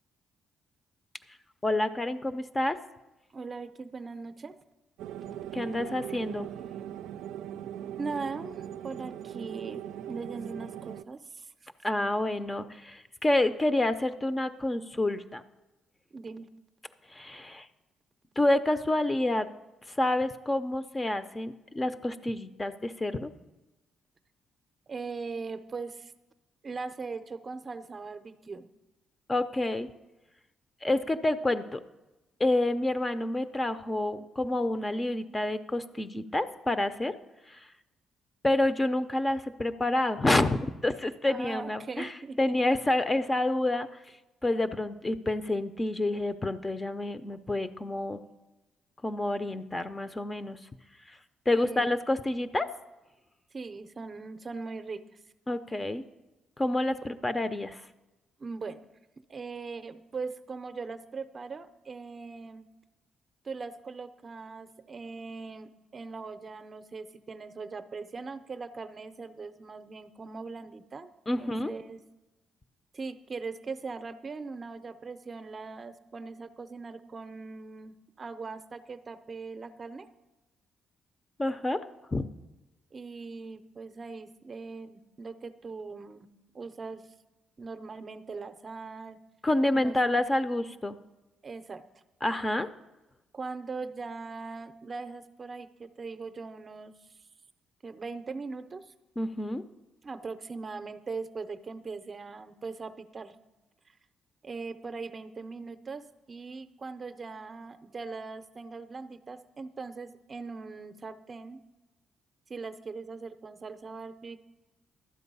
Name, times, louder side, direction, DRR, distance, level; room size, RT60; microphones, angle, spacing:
voice 1, 1.6-2.8 5.5-6.5 11.8-15.4 17.1-17.7 18.4-19.5 19.9-23.3 29.3-29.9 30.8-31.8 32.4-37.1 37.5-37.6 38.4-43.9 44.4-48.2 49.0-50.6 51.1-51.2 51.5-52.7 55.5-56.0 56.6-57.8 71.3-71.7 81.4-81.8 82.1-82.2 89.4-91.0 92.2-92.7 99.2-99.6, left 1 dB, 20° left, 12 dB, 0.6 m, -28 dB
voice 2, 3.3-4.5 8.0-11.5 16.1-16.5 24.9-26.1 26.6-28.7 41.3-42.6 51.5-51.9 53.5-55.2 58.4-58.8 59.3-62.7 63.4-71.1 71.4-72.0 72.9-80.1 82.9-86.3 86.5-87.1 87.6-89.2 89.7-90.2 91.4-91.8 93.3-96.9 97.8-98.8 100.0-103.3 104.4-106.0 106.3-111.6 112.5-114.4, right 4 dB, 35° right, 10 dB, 0.6 m, -40 dB
sound 1, 5.0-11.0, right 10 dB, 90° right, 0.3 m, -40 dB
12.0 x 7.9 x 5.4 m, 1.0 s
cardioid pair, 90°, 0 cm